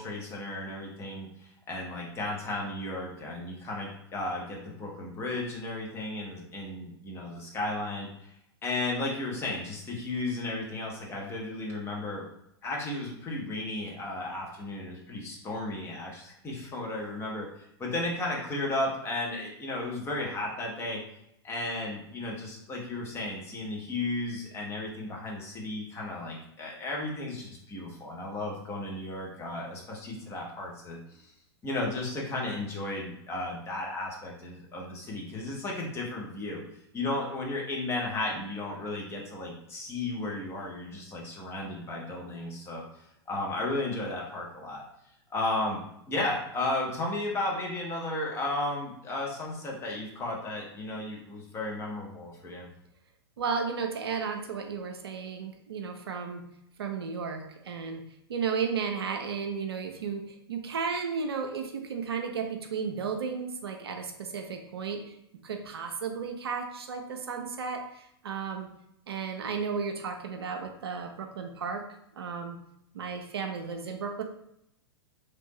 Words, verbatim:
Trade Center and everything, and like downtown New York, and you kind of uh, get the Brooklyn Bridge and everything, and and you know the skyline, and like you were saying, just the hues and everything else. Like I vividly remember. Actually, it was a pretty rainy uh, afternoon. It was pretty stormy, actually, from what I remember. But then it kind of cleared up, and it, you know, it was very hot that day. And you know, just like you were saying, seeing the hues and everything behind the city, kind of like uh, everything's just beautiful. And I love going to New York, uh, especially to that part, to you know, just to kind of enjoy uh, that aspect of, of the city, because it's like a different view. You don't, when you're in Manhattan, you don't really get to like see where you are. You're just like surrounded by buildings. So um, I really enjoy that park a lot. Um, yeah, uh, tell me about maybe another um, uh, sunset that you've caught that you know you, was very memorable for you. Well, you know, to add on to what you were saying, you know, from from New York, and you know, in Manhattan, you know, if you you can, you know, if you can kind of get between buildings, like at a specific point, you could possibly catch like the sunset. Um, and I know what you're talking about with the Brooklyn Park. Um, my family lives in Brooklyn.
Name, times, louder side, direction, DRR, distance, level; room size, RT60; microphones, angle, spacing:
voice 1, 0.0-8.3 8.6-12.2 12.6-21.0 21.4-31.2 31.6-36.6 36.9-42.8 43.3-44.8 45.3-52.7, left 2 dB, 20° left, -2 dB, 0.8 m, -34 dB
voice 2, 53.4-56.5 56.8-65.2 65.4-68.7 69.1-72.6 72.9-74.2, right 5 dB, 65° right, 4 dB, 0.5 m, -34 dB
3.1 x 2.6 x 2.9 m, 0.77 s
figure-of-eight pair, 100°, 14 cm